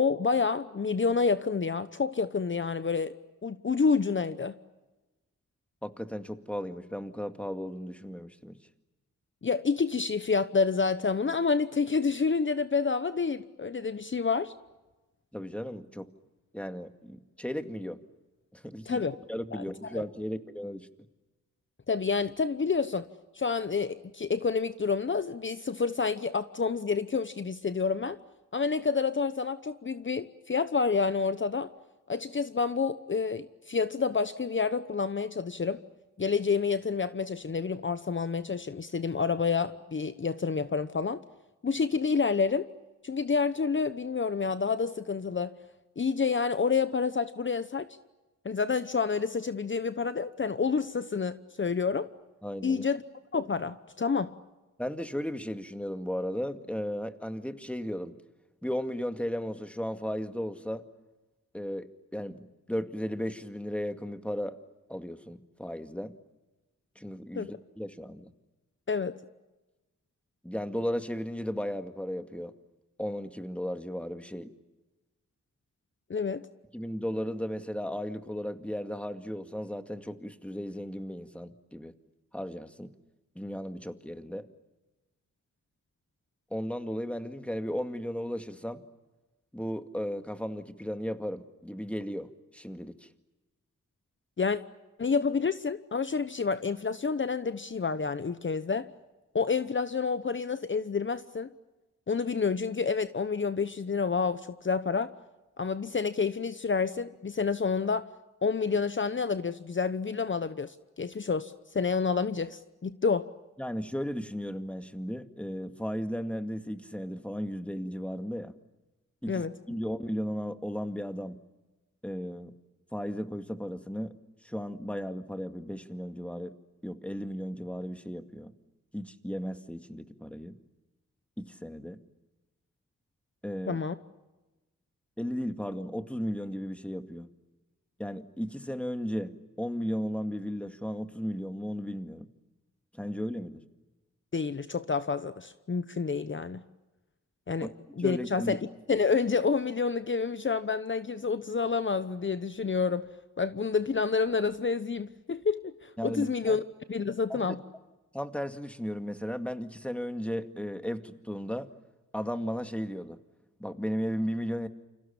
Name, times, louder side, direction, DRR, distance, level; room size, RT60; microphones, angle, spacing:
voice 1, 0.0-3.1 3.4-4.5 9.4-14.5 18.9-19.2 19.5-19.6 19.9-20.0 21.9-23.1 23.3-28.2 28.5-31.7 32.1-35.8 36.2-41.2 41.6-42.7 43.0-45.5 46.0-47.9 48.4-52.1 52.6-53.0 53.3-54.3 67.3-67.5 68.9-69.2 76.1-76.4 94.4-94.6 95.0-98.9 99.3-101.5 102.1-105.1 105.6-108.1 108.4-113.3 119.3-119.5 133.7-133.9 144.3-146.6 147.5-147.7 148.0-148.6 148.9-153.1 153.4-156.6 156.9-157.6, left 5 dB, 40° left, 12 dB, 1.0 m, -28 dB
voice 2, 5.8-8.5 15.3-16.1 16.5-18.0 18.5-20.9 52.4-52.8 54.8-58.1 58.6-60.8 61.5-64.6 64.9-66.2 67.0-68.3 70.4-72.5 73.0-74.5 76.7-81.9 82.3-82.9 83.4-84.4 86.5-88.8 89.5-93.1 113.6-118.5 119.2-121.4 122.0-122.5 122.9-124.1 124.4-126.5 126.8-128.5 128.9-130.6 131.4-132.0 133.4-133.8 135.2-137.3 138.0-142.3 143.0-143.6 147.6-147.7 148.0-148.5 156.0-156.6 157.3-157.6 158.1-161.7 162.1-163.2 163.6-164.7, equal, 5° left, 7 dB, 2.1 m, -35 dB
29.0 x 26.5 x 7.2 m, 1.1 s
cardioid pair, 75°, 31 cm